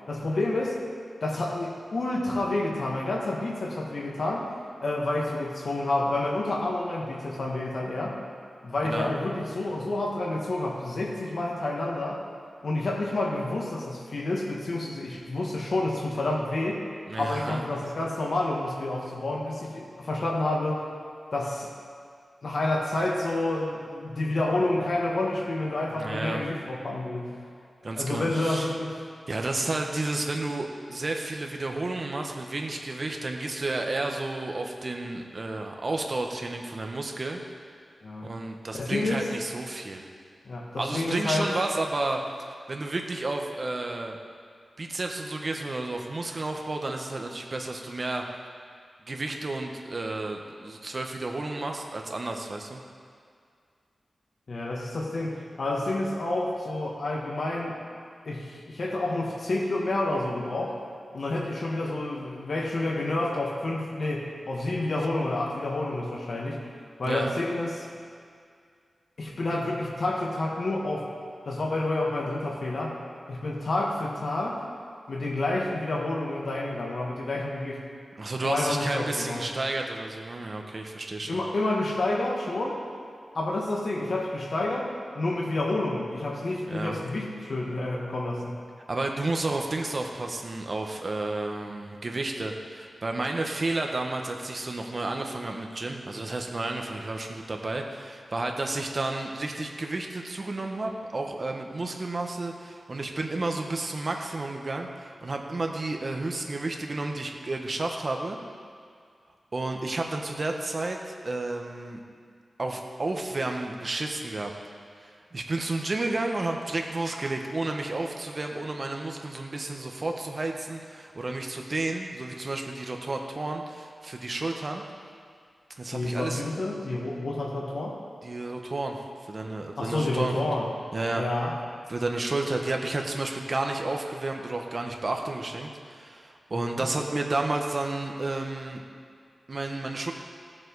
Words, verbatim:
Das Problem ist, das hat mir ultra wehgetan. Mein ganzer Bizeps hat wehgetan, äh, weil ich so gezogen habe. Weil mein Unterarm und mein Bizeps haben wehgetan eher. Weil ja. ich wirklich so, so hart dran gezogen habe, sechzig Mal hintereinander. Und ich habe nicht mal gewusst, dass das viel ist, beziehungsweise ich wusste schon, es tut verdammt weh. Ja. Aber ich dachte, das ist ganz normal, um Muskel aufzubauen, bis ich verstanden habe, dass nach einer Zeit so die Wiederholungen keine Rolle spielen, wenn du einfach ja. mehr Gewicht draufpacken willst. Ganz also, genau. Das ja, das ist halt dieses, wenn du sehr viele Wiederholungen machst mit wenig Gewicht, dann gehst du ja eher so auf den äh, Ausdauertraining von deinem Muskel. Ja. Und das, das bringt halt nicht so viel. Ja, also es bringt schon was, aber wenn du wirklich auf äh, Bizeps und so gehst oder so auf Muskelaufbau, dann ist es halt natürlich besser, dass du mehr Gewichte und äh, so zwölf Wiederholungen machst, als anders, weißt du? Ja, das ist das Ding. Aber das Ding ist auch so allgemein, ich, ich hätte auch nur zehn Kilo mehr oder so gebraucht und dann hätte ich schon wieder so, wäre ich schon wieder genervt auf fünf, nee, auf sieben Wiederholungen oder acht Wiederholungen ist wahrscheinlich. Weil ja. das Ding ist, ich bin halt wirklich Tag für Tag nur auf, das war bei mir auch mein dritter Fehler, ich bin Tag für Tag mit den gleichen Wiederholungen reingegangen oder mit den gleichen Gewichten. Achso, du hast dich kein bisschen gesteigert oder so, ne? Ja, okay, ich verstehe schon. Immer, immer gesteigert, schon, aber das ist das Ding, ich habe es gesteigert, nur mit Wiederholungen. Ich habe es nicht, ja. nicht aufs Gewicht schön äh, kommen lassen. Aber du musst auch auf Dings aufpassen, auf äh, Gewichte. Weil meine Fehler damals, als ich so noch neu angefangen habe mit Gym, also das heißt neu angefangen, ich war schon gut dabei, war halt, dass ich dann richtig Gewichte zugenommen habe, auch äh, mit Muskelmasse, und ich bin immer so bis zum Maximum gegangen und habe immer die äh, höchsten Gewichte genommen, die ich äh, geschafft habe. Und ich habe dann zu der Zeit ähm, auf Aufwärmen geschissen gehabt. Ich bin zum Gym gegangen und habe direkt losgelegt, ohne mich aufzuwärmen, ohne meine Muskeln so ein bisschen sofort zu heizen oder mich zu dehnen, so wie zum Beispiel die Rotatoren für die Schultern. Jetzt habe ich alles. Die Rotatoren? Die Rotoren für deine, Ach deine so, Rotoren. Die Rotoren. Ja, ja, ja. Für deine Schulter. Die habe ich halt zum Beispiel gar nicht aufgewärmt oder auch gar nicht Beachtung geschenkt. Und das hat mir damals dann ähm, mein, meine Schulter.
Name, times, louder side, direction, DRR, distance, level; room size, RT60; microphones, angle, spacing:
voice 1, 0.1-0.8 1.2-4.5 4.8-8.2 8.6-12.2 12.6-16.9 17.2-20.8 21.3-21.7 22.4-27.4 27.9-28.9 38.0-38.3 38.8-39.3 40.5-41.5 54.5-57.8 58.3-60.8 61.1-66.6 67.0-67.9 69.2-71.1 71.5-73.0 73.3-74.6 75.1-77.9 78.4-79.5 81.3-82.8 83.3-84.9 85.2-88.6 125.9-128.0 129.8-130.7 131.1-131.6 136.5-136.9, left 2 dB, 60° left, -3 dB, 1.8 m, -29 dB
voice 2, 8.8-9.1 17.1-17.6 25.9-26.4 27.8-28.7 29.3-37.4 38.2-40.0 40.8-42.2 42.7-44.2 44.8-48.3 49.1-52.8 67.0-67.3 78.2-81.3 86.7-87.0 88.9-108.4 109.5-112.0 112.6-114.5 115.0-124.8 125.8-126.5 128.2-130.3 130.9-131.2 131.9-138.8 139.5-140.1, right 2 dB, 40° right, 2 dB, 1.2 m, -31 dB
17.0 x 7.7 x 4.8 m, 2.2 s
wide cardioid pair, 115°, 0 cm